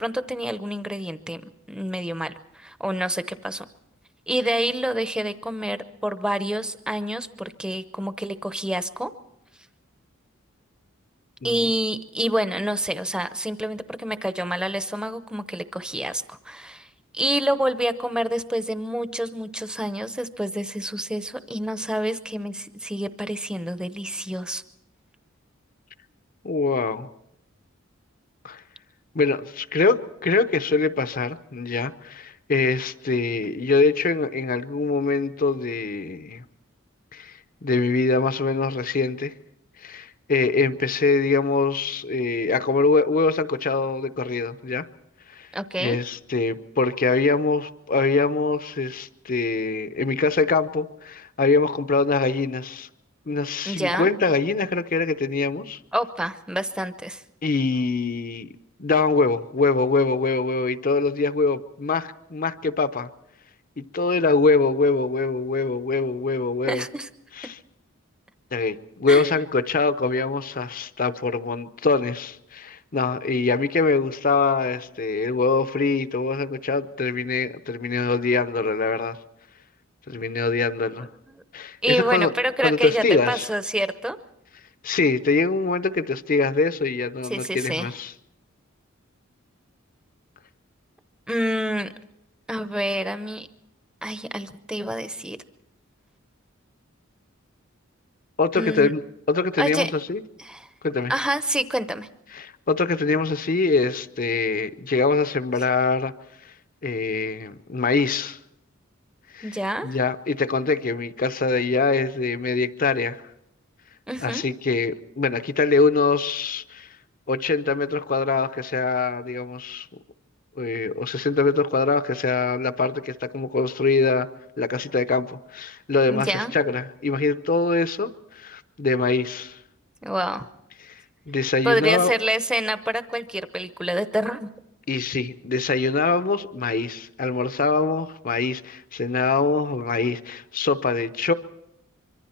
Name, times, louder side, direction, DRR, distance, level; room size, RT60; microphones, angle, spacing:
voice 1, 0.0-1.4 1.7-3.6 4.3-9.1 11.4-16.9 17.1-24.6 45.5-46.0 53.6-54.1 55.9-57.2 66.7-67.1 69.1-69.4 81.3-81.4 81.8-84.2 87.3-87.9 91.3-91.9 92.5-93.5 94.0-95.4 98.5-98.9 99.6-99.9 100.4-100.7 101.1-102.1 109.4-110.0 114.1-114.4 126.1-126.5 130.0-130.5 131.6-134.5, equal, 5° right, 11 dB, 0.8 m, -27 dB
voice 2, 26.4-27.1 28.4-28.6 29.1-36.4 37.1-37.3 37.6-39.3 39.8-44.9 45.4-45.5 45.8-52.9 53.3-55.8 57.4-58.5 58.8-63.1 63.8-66.8 67.4-67.6 68.5-79.2 80.1-81.1 81.5-82.3 82.6-83.5 84.8-88.1 98.4-99.0 99.3-100.2 100.8-101.1 102.3-106.1 106.8-108.4 109.3-113.2 114.2-116.9 117.3-119.9 120.6-124.3 124.6-129.6 130.9-131.0 131.3-132.1 134.9-141.3, left 4 dB, 45° left, 12 dB, 0.7 m, -23 dB
25.0 x 23.5 x 4.4 m, 0.82 s
head